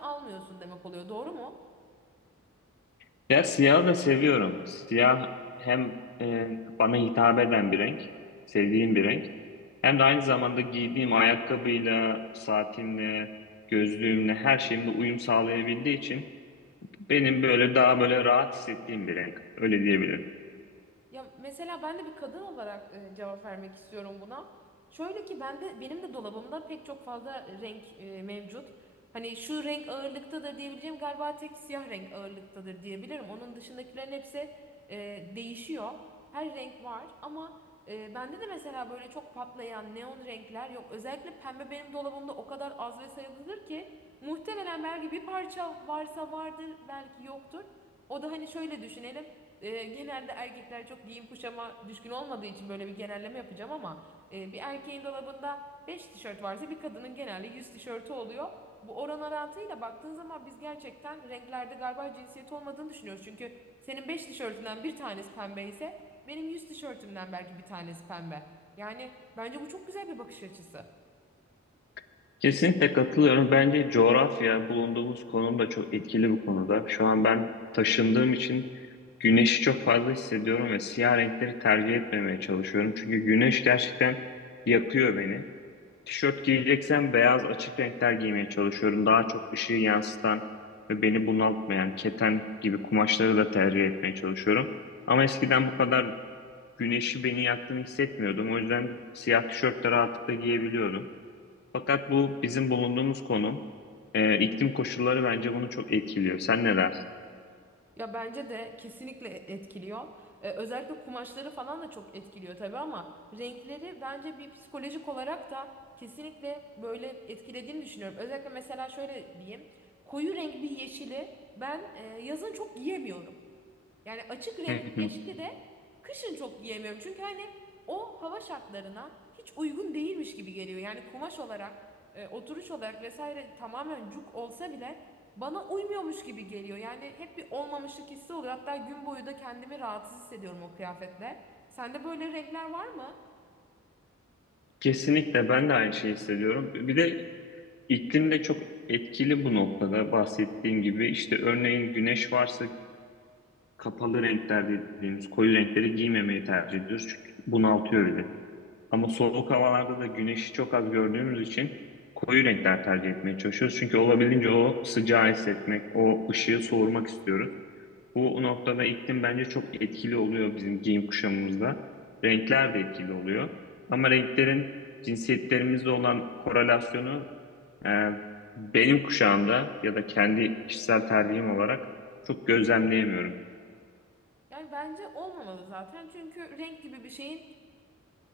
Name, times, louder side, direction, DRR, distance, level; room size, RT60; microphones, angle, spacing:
voice 1, 0.0-1.6 21.1-24.5 24.9-28.7 29.1-34.5 34.9-36.0 36.3-37.5 37.9-43.9 44.2-47.7 48.1-49.3 49.6-58.6 58.8-63.6 63.9-66.0 66.3-68.5 68.8-70.9 108.0-115.7 116.0-119.7 120.1-121.3 121.6-123.3 124.1-125.6 126.0-127.5 127.9-131.8 132.1-135.0 135.4-141.4 141.7-143.2 184.5-187.5, right 1 dB, 10° right, 6 dB, 0.5 m, -40 dB
voice 2, 3.3-5.3 5.6-8.0 8.5-9.2 9.8-13.3 13.7-16.2 17.1-20.2 72.4-77.5 77.7-78.6 79.2-84.2 84.7-85.4 86.1-89.3 89.5-90.4 90.9-94.7 95.1-96.2 96.8-101.1 101.7-103.6 104.1-107.0 124.7-125.1 144.8-147.2 147.9-148.6 148.9-152.7 153.8-157.2 157.5-158.3 158.9-161.7 162.2-167.5 168.1-171.8 172.2-173.5 173.9-174.7 175.0-177.3 177.8-178.2 178.6-181.8 182.3-183.3, left 5 dB, 50° left, 13 dB, 0.5 m, -25 dB
12.5 x 5.7 x 8.9 m, 2.1 s
head